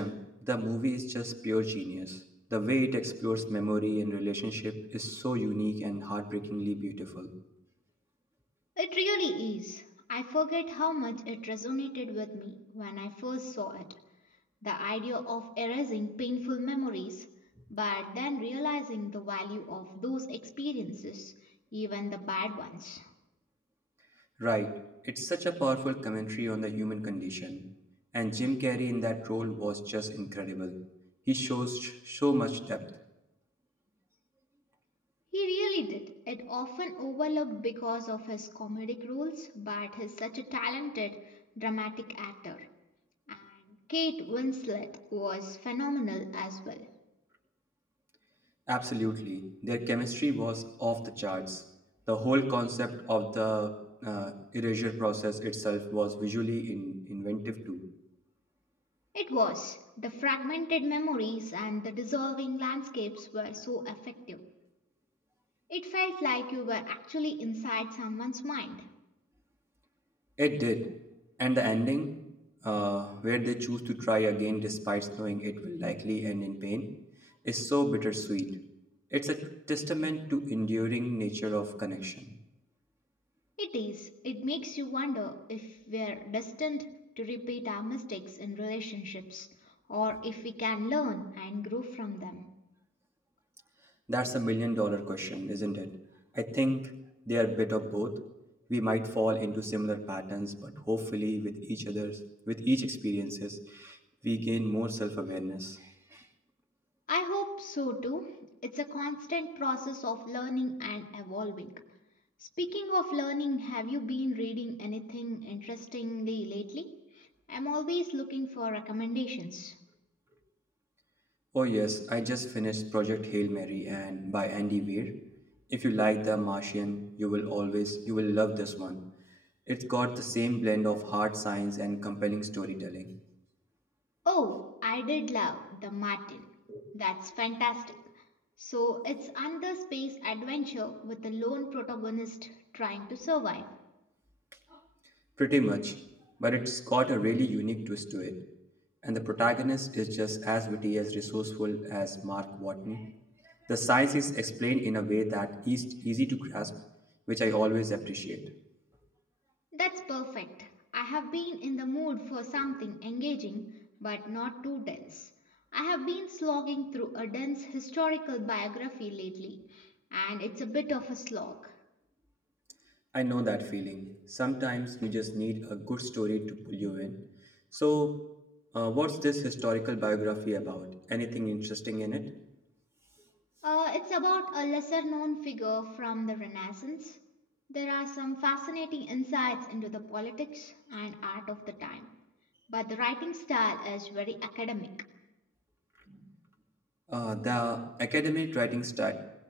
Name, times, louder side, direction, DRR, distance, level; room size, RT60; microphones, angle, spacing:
voice 1, 0.0-2.2 2.5-7.3 24.4-24.8 25.0-27.6 28.1-30.7 31.3-32.8 48.7-51.6 52.1-53.7 54.0-57.8 70.4-70.9 71.4-72.1 72.6-76.9 77.4-78.5 79.1-82.3 94.1-95.9 96.3-96.9 97.3-98.2 98.7-102.2 102.5-104.0 104.2-106.2 121.5-125.1 125.7-129.0 129.7-133.1 136.7-136.8 144.7-144.8 145.4-146.0 146.4-148.4 149.0-153.0 153.6-156.7 157.3-158.4 173.1-177.1 177.7-178.2 178.7-182.3 196.1-196.2 197.1-199.1, equal, 15° right, 1 dB, 2.6 m, -31 dB
voice 2, 8.8-13.8 14.6-17.3 17.7-21.3 21.7-23.1 35.3-42.7 43.3-46.8 59.1-64.4 65.7-68.8 83.6-86.9 87.2-89.5 89.9-92.4 107.1-108.2 108.6-111.7 112.6-116.9 117.2-119.7 134.3-136.4 136.9-137.8 138.6-143.6 159.7-163.6 164.0-165.3 165.7-171.7 183.6-187.2 187.7-192.1 192.7-194.9, left 2 dB, 45° left, 2 dB, 2.1 m, -34 dB
21.5 x 18.5 x 8.0 m, 0.93 s
head